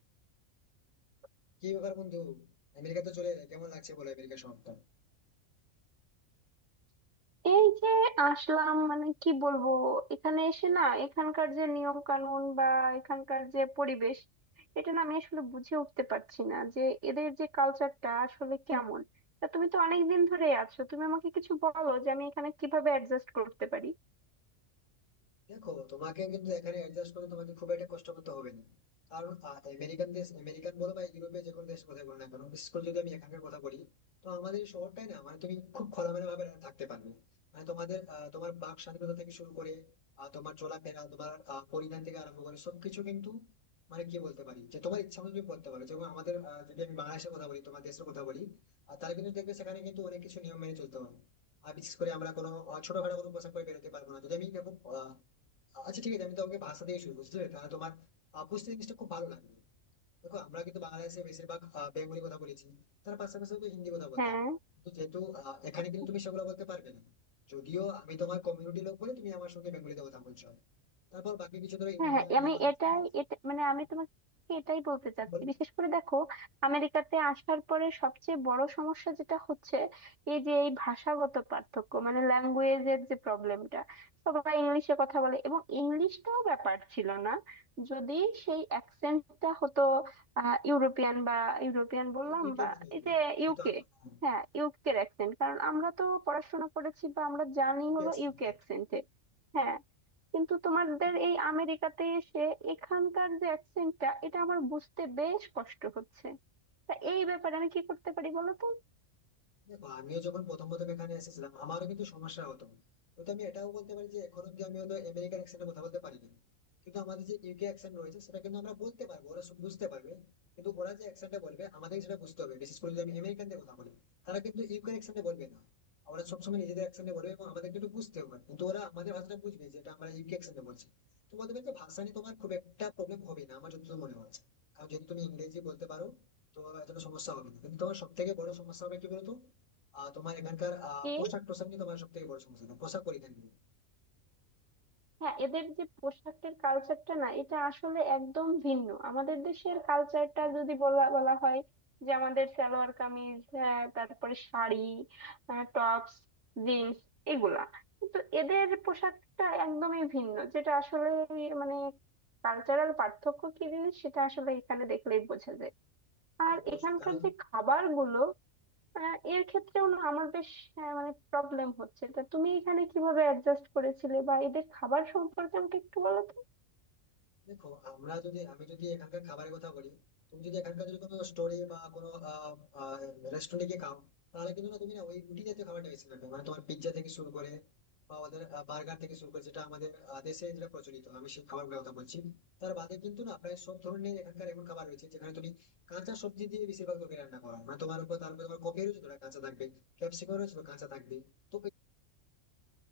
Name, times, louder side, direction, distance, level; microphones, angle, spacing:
voice 1, 1.6-4.8 25.5-28.7 29.1-33.9 34.2-37.2 37.5-43.5 43.9-48.6 48.9-51.3 51.6-55.2 55.7-58.1 58.3-59.6 60.2-64.4 64.9-67.1 67.5-70.6 71.1-72.6 72.9-73.0 75.3-75.5 92.3-93.2 93.5-93.7 98.0-98.2 109.7-112.8 113.2-116.4 116.9-120.3 120.6-124.0 124.3-125.7 126.1-130.9 131.3-134.4 134.8-136.2 136.5-139.5 139.9-143.6 166.5-167.3 177.5-180.0 180.3-187.7 188.1-201.7, left 7 dB, 75° left, 1.7 m, -41 dB
voice 2, 7.4-14.2 14.8-19.0 19.4-23.9 64.2-64.6 72.0-74.1 74.5-75.5 75.8-93.8 94.2-99.0 99.5-99.8 100.3-106.4 106.9-108.8 141.0-141.3 145.2-151.6 152.0-156.1 156.6-157.0 157.3-157.7 158.0-161.9 162.4-165.7 166.4-168.3 168.9-176.3, right 3 dB, 60° right, 2.4 m, -32 dB
omnidirectional pair, 1.3 m